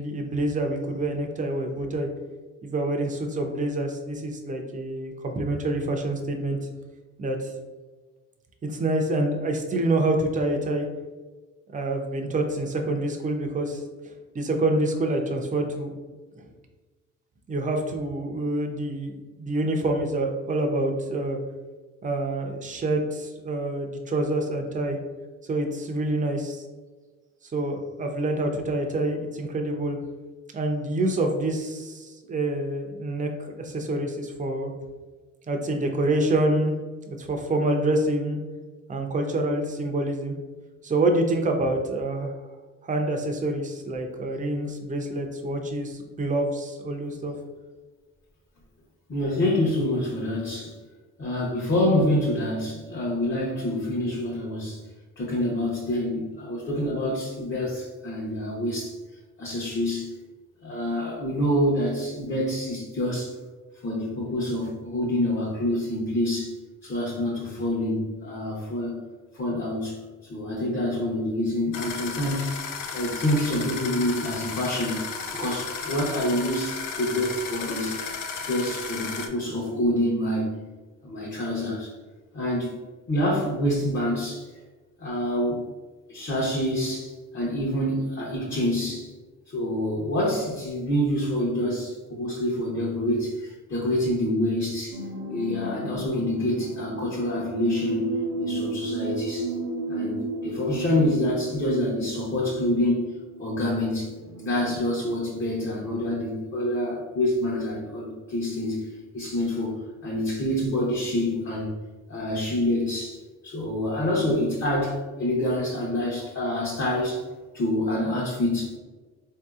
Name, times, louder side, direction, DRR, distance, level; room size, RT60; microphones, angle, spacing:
voice 1, 0.0-2.1 2.6-6.6 7.2-7.5 8.6-10.9 11.7-13.8 14.3-15.9 16.4-16.5 17.5-19.1 19.4-21.4 22.0-25.0 25.5-26.6 27.5-30.0 30.5-33.3 33.6-34.7 35.5-36.7 37.2-38.4 38.9-40.3 40.8-42.3 42.8-47.3, right 1 dB, 25° right, 3 dB, 0.5 m, -27 dB
voice 2, 49.1-50.8 51.2-54.8 55.2-59.0 59.4-60.2 60.6-63.4 63.8-69.0 69.3-70.0 70.3-72.5 72.9-78.0 78.4-80.6 81.0-81.9 82.3-82.8 83.1-84.5 85.0-85.7 86.1-89.1 89.5-95.0 95.3-99.5 99.9-103.1 103.4-104.2 104.4-111.8 112.1-117.2 117.5-118.8, left 1 dB, 40° left, -4 dB, 0.8 m, -27 dB
sound 1, 71.7-79.3, left 5 dB, 90° left, 0.5 m, -34 dB
sound 2, 94.9-104.8, right 2 dB, 70° right, 0.7 m, -33 dB
3.7 x 2.7 x 2.4 m, 1.3 s
cardioid pair, 90°, 30 cm